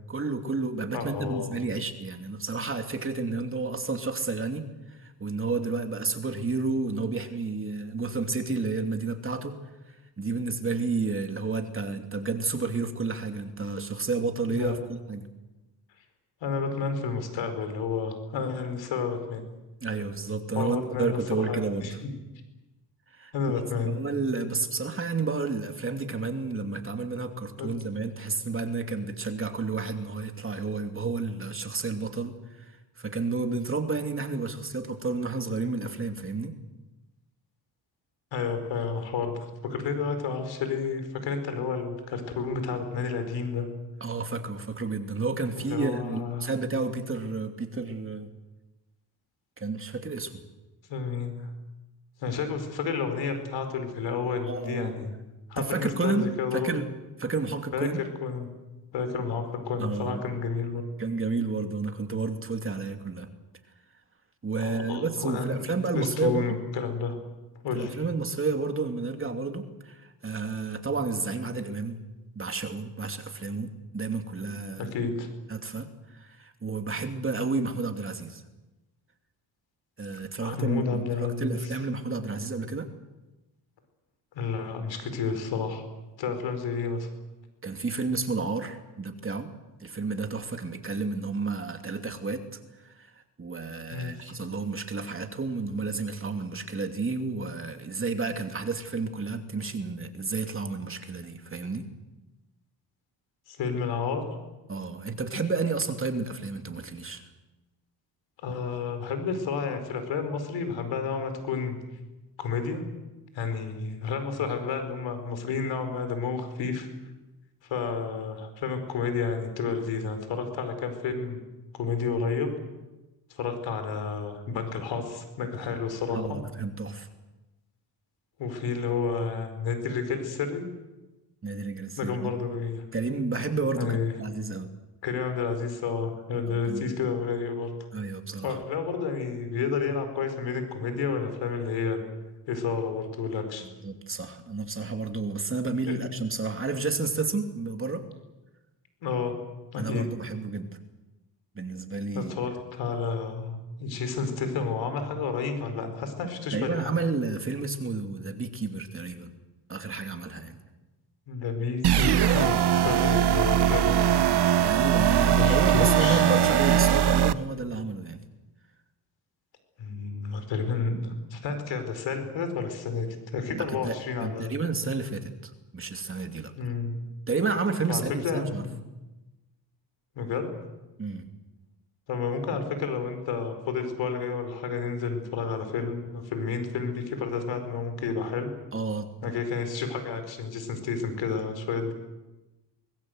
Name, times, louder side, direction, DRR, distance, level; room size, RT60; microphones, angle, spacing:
voice 1, 0.1-9.6 10.2-15.3 19.8-22.0 23.1-23.6 23.9-36.6 44.0-48.3 49.6-50.4 54.4-55.1 55.6-56.9 57.2-58.0 59.8-60.2 61.0-63.3 64.4-66.6 67.7-72.0 72.3-73.7 73.9-74.9 75.5-78.4 80.0-82.9 87.6-89.5 89.8-92.4 92.8-93.1 93.4-101.8 104.7-107.3 126.1-127.1 131.4-132.3 132.9-134.7 136.5-136.9 137.9-138.6 143.6-148.0 149.8-150.7 151.5-152.5 156.5-159.3 159.7-160.6 164.6-168.2 173.5-176.5 177.3-178.7 181.0-181.3 188.7-189.1, right 4 dB, 30° right, 5 dB, 2.9 m, -31 dB
voice 2, 0.9-1.6 14.5-14.8 16.4-19.4 20.5-22.1 23.3-24.0 27.6-27.8 38.3-43.7 45.5-46.5 50.9-51.5 52.2-55.1 55.5-56.8 57.7-57.9 58.2-58.5 58.9-60.8 64.6-65.6 65.9-67.2 67.6-67.9 73.5-73.6 74.8-75.3 80.4-81.7 84.3-85.8 86.2-87.1 93.9-94.3 103.5-104.2 108.4-111.8 112.4-112.8 113.3-116.9 117.6-121.4 121.7-122.5 123.3-126.4 128.4-130.7 132.0-132.8 133.8-134.1 135.0-137.7 138.4-142.0 142.5-143.6 145.9-146.0 149.0-149.4 149.7-150.1 152.1-156.9 161.3-164.2 165.3-166.2 169.8-174.6 176.6-177.0 177.9-178.8 180.1-180.5 182.1-188.5 189.2-191.9, left 5 dB, 80° left, 8 dB, 4.8 m, -30 dB
sound 1, 161.8-167.3, right 10 dB, 65° right, 1.2 m, -21 dB
24.0 x 21.0 x 8.0 m, 1.1 s
cardioid pair, 90°, 44 cm